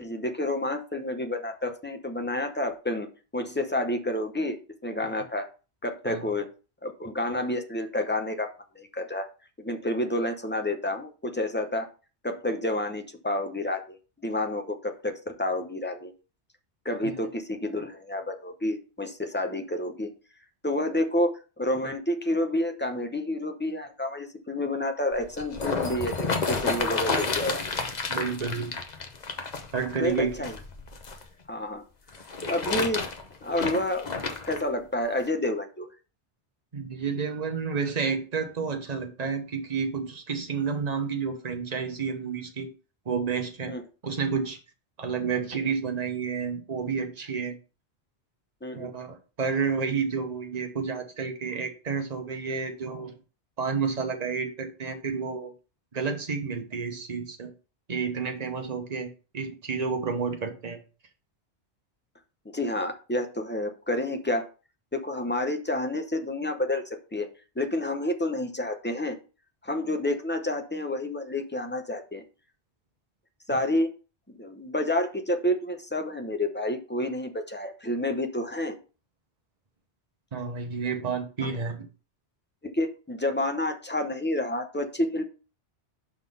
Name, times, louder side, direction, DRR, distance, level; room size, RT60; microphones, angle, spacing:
voice 1, 0.0-3.1 3.3-4.6 4.8-5.5 5.8-6.5 6.8-8.5 8.8-9.3 9.6-11.9 12.2-14.0 14.2-16.1 16.8-20.1 20.6-27.6 30.0-30.5 31.5-31.8 32.4-33.0 33.4-34.1 34.5-35.9 43.6-43.8 48.6-48.9 62.5-64.5 64.9-67.3 67.6-69.2 69.6-72.2 73.5-73.9 74.4-78.8 82.6-85.2, left 1 dB, 10° left, 6 dB, 0.6 m, -29 dB
sound 1, 25.1-31.2 32.1-34.6 35.3-35.4, left 4 dB, 40° left, 0.9 m, -31 dB
voice 2, 28.1-28.8 29.7-30.5 36.7-42.7 43.1-43.7 44.0-44.6 45.0-47.6 48.7-53.2 53.6-55.5 55.9-57.5 57.9-60.8 80.3-81.9, right 5 dB, 40° right, 5 dB, 1.1 m, -30 dB
5.6 x 3.9 x 5.4 m, 0.34 s
omnidirectional pair, 1.2 m